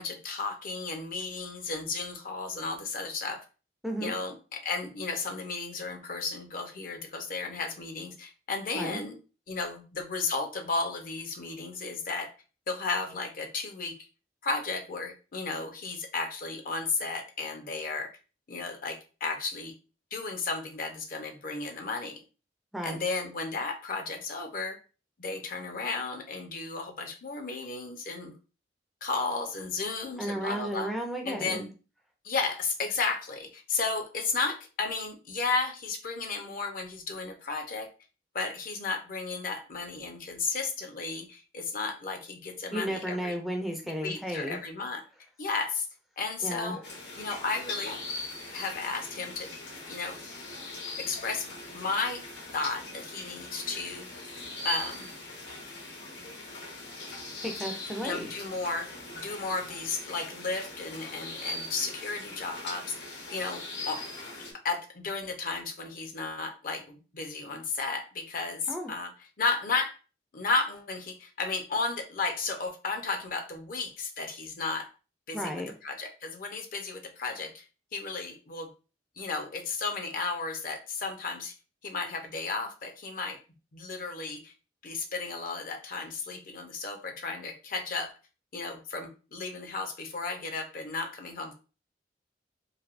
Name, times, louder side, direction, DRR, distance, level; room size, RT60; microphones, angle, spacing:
voice 1, 0.0-3.4 4.0-9.2 9.5-12.3 12.7-13.9 14.4-18.1 18.5-19.7 20.1-22.2 22.8-24.8 25.2-28.3 29.0-30.9 31.2-31.7 32.2-37.9 38.3-43.4 44.0-45.0 45.4-45.9 46.2-46.8 47.2-48.0 48.5-49.5 49.9-50.2 51.0-52.2 52.5-54.1 54.6-55.1 58.0-63.0 63.3-64.0 64.6-69.1 69.4-70.0 70.3-74.9 75.3-77.6 77.9-78.7 79.2-81.5 81.8-83.4 83.7-84.5 84.8-88.1 88.5-91.5, left 4 dB, 50° left, 4 dB, 0.6 m, -33 dB
voice 2, 30.2-31.6 42.7-44.6 46.4-46.8 57.4-58.3 68.7-68.9 75.3-75.7, equal, ahead, 2 dB, 0.4 m, -33 dB
sound 1, 46.8-64.5, left 1 dB, 80° left, 1.2 m, -41 dB
3.3 x 2.7 x 2.4 m, 0.34 s
head